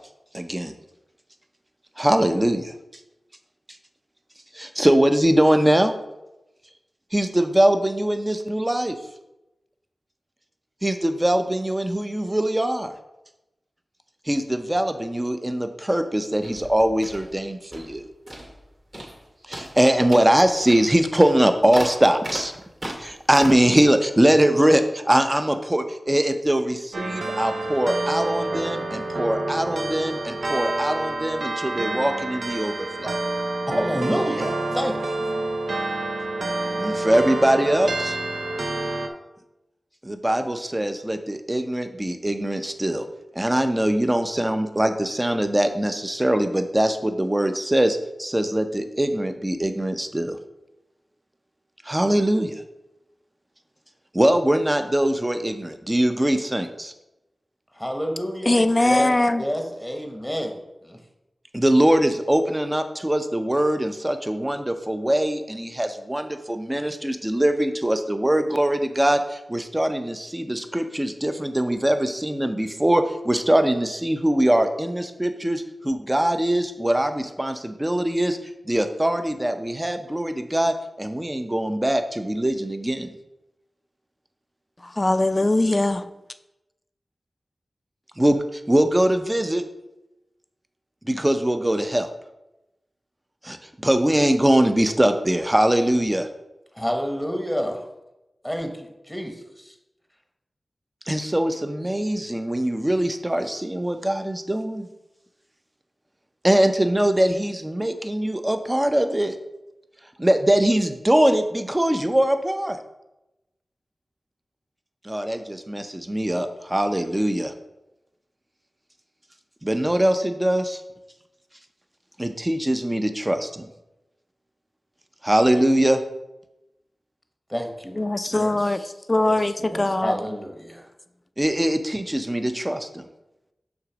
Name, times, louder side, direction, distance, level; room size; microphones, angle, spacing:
voice 1, 0.3-0.7 2.0-2.7 4.5-6.0 7.1-9.0 10.8-12.9 14.2-18.0 19.4-22.5 22.8-33.2 36.8-38.2 40.0-43.1 43.3-50.4 51.8-52.6 54.1-56.9 61.5-83.2 88.2-89.6 91.0-92.1 93.4-96.3 101.1-104.9 106.4-109.4 110.2-112.8 115.0-117.5 119.6-120.8 122.2-123.7 125.2-126.0 131.4-133.0, right 1 dB, 20° right, 0.6 m, -22 dB
sound 1, 16.4-18.0 18.3-18.7 18.9-19.2 19.5-23.8, right 1 dB, 40° right, 2.1 m, -36 dB
sound 2, 26.9-39.1, right 2 dB, 80° right, 0.7 m, -28 dB
voice 2, 33.7-35.5 57.7-61.0 96.7-97.9 98.4-99.7 127.5-128.0 128.3-128.9 129.6-130.9, equal, ahead, 1.0 m, -29 dB
voice 3, 58.5-59.4 84.8-86.1 128.0-128.8 129.1-130.2, left 2 dB, 35° left, 0.4 m, -21 dB
6.3 x 3.8 x 6.1 m
wide cardioid pair, 55°, 0 cm